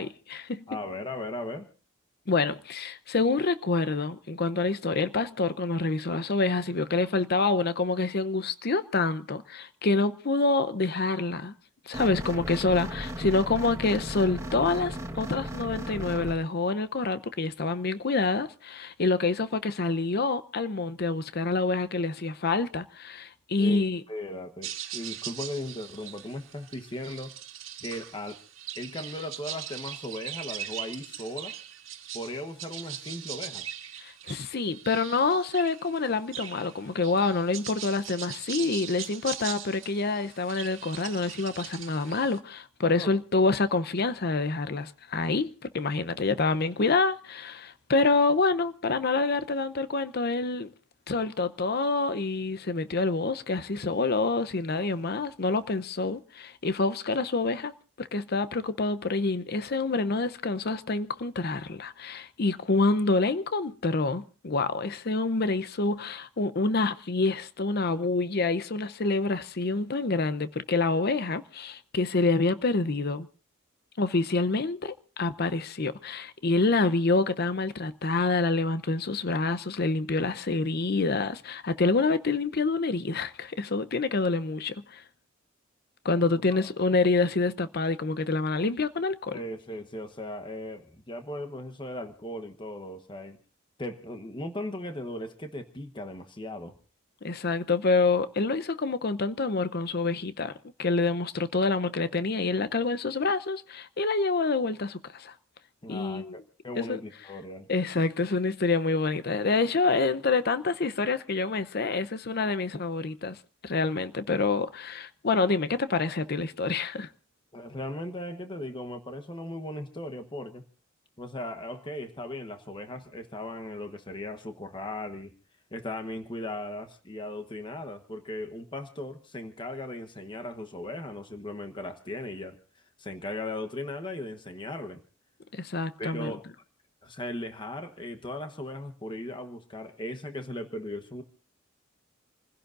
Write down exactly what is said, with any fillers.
A ver, a ver, a ver. Bueno, según recuerdo, en cuanto a la historia, el pastor cuando revisó las ovejas y vio que le faltaba una, como que se angustió tanto que no pudo dejarla, ¿sabes? Como que sola, sino como que soltó a las otras noventa y nueve, la dejó en el corral porque ya estaban bien cuidadas y lo que hizo fue que salió al monte a buscar a la oveja que le hacía falta. Y Espérate. Y disculpa que te interrumpa. Tú me estás diciendo que al, él cambió a todas las demás ovejas, la dejó ahí sola, por ir a buscar una simple oveja. sí, pero no se ve como en el ámbito malo, como que wow, no le importó a las demás. Sí, les importaba, pero es que ya estaban en el corral, no les iba a pasar nada malo. Por eso él Ah, tuvo esa confianza de dejarlas ahí, porque imagínate, ya estaban bien cuidadas. Pero bueno, para no alargarte tanto el cuento, él soltó todo y se metió al bosque así solo, sin nadie más, no lo pensó y fue a buscar a su oveja porque estaba preocupado por ella y ese hombre no descansó hasta encontrarla. Y cuando la encontró, wow, ese hombre hizo u- una fiesta, una bulla, hizo una celebración tan grande porque la oveja que se le había perdido oficialmente apareció y él la vio que estaba maltratada, la levantó en sus brazos, le limpió las heridas. ¿A ti alguna vez te han limpiado una herida? Eso tiene que doler mucho. Cuando tú tienes una herida así destapada y como que te la van a limpiar con alcohol. sí, sí, sí, o sea, eh, ya por el proceso del alcohol y todo, o sea, te- no tanto que te duele, es que te pica demasiado. Exacto, pero él lo hizo como con tanto amor con su ovejita, que le demostró todo el amor que le tenía y él la cargó en sus brazos y la llevó de vuelta a su casa. Ah, qué, Y qué eso, bonita historia. exacto, es una historia muy bonita. De hecho, entre tantas historias que yo me sé, esa es una de mis favoritas, realmente. Pero, bueno, dime, ¿qué te parece a ti la historia? Realmente, ¿qué te digo? Me parece una muy buena historia porque, o sea, ok, está bien, las ovejas estaban en lo que sería su corral y estaban bien cuidadas y adoctrinadas, porque un pastor se encarga de enseñar a sus ovejas, no simplemente las tiene y ya, se encarga de adoctrinarlas y de enseñarle. Exactamente. Pero, o sea, el dejar eh, todas las ovejas por ir a buscar esa que se le perdió es un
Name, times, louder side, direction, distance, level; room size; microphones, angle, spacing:
voice 1, 0.0-0.6 2.3-11.5 11.9-24.0 34.0-50.7 51.1-57.7 58.0-73.3 74.0-85.0 86.0-89.4 97.2-100.5 100.8-105.3 105.9-106.4 106.8-107.0 107.7-113.4 113.6-117.1 135.5-136.3, left 3 dB, 55° left, 0.7 m, -27 dB
voice 2, 0.7-1.7 23.5-27.3 27.8-28.4 28.7-31.5 32.1-33.7 42.9-43.1 86.3-86.4 89.3-93.4 93.8-96.7 105.8-107.7 117.5-120.6 121.2-125.3 125.7-132.5 133.0-135.0 136.0-136.4 137.0-141.2, left 1 dB, 25° left, 1.1 m, -37 dB
sound 1, 11.9-16.3, equal, 15° right, 1.3 m, -36 dB
sound 2, 24.6-42.4, right 10 dB, 85° right, 1.9 m, -40 dB
28.0 x 16.0 x 2.6 m
head